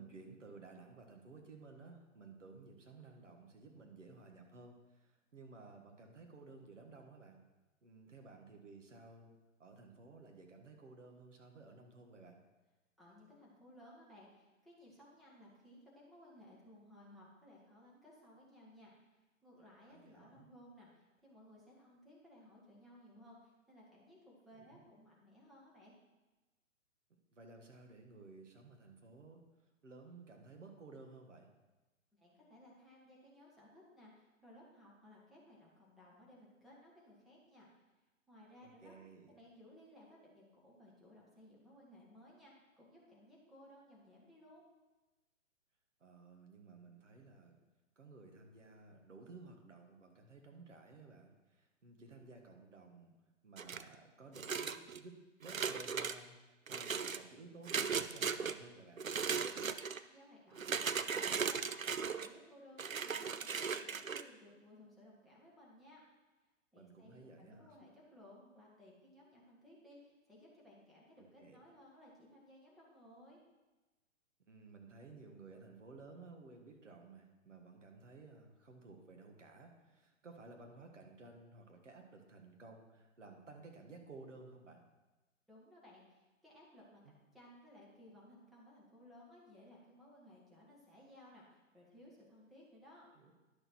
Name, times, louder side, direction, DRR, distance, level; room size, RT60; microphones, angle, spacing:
voice 1, 0.0-7.4 7.8-12.4 19.9-20.5 24.5-24.8 27.3-29.4 29.8-31.5 38.6-39.3 46.0-47.6 47.9-53.2 53.4-59.0 66.7-67.8 71.2-71.6 74.4-84.8 87.0-87.1 93.1-93.3, right 3 dB, 65° right, 3 dB, 1.7 m, -56 dB
voice 2, 13.0-26.0 32.1-37.8 38.3-38.9 39.3-44.6 60.0-61.6 62.0-66.1 66.7-73.4 85.5-87.0 87.3-93.1, left 1 dB, ahead, -6 dB, 1.4 m, -60 dB
sound 1, 53.6-53.9 54.4-55.0 55.4-56.2 56.7-57.2 57.7-58.5 59.0-60.0 60.5-62.3 62.8-64.2, right 6 dB, 90° right, 0.6 m, -37 dB
10.5 x 6.4 x 4.5 m, 1.1 s
figure-of-eight pair, 125°, 39 cm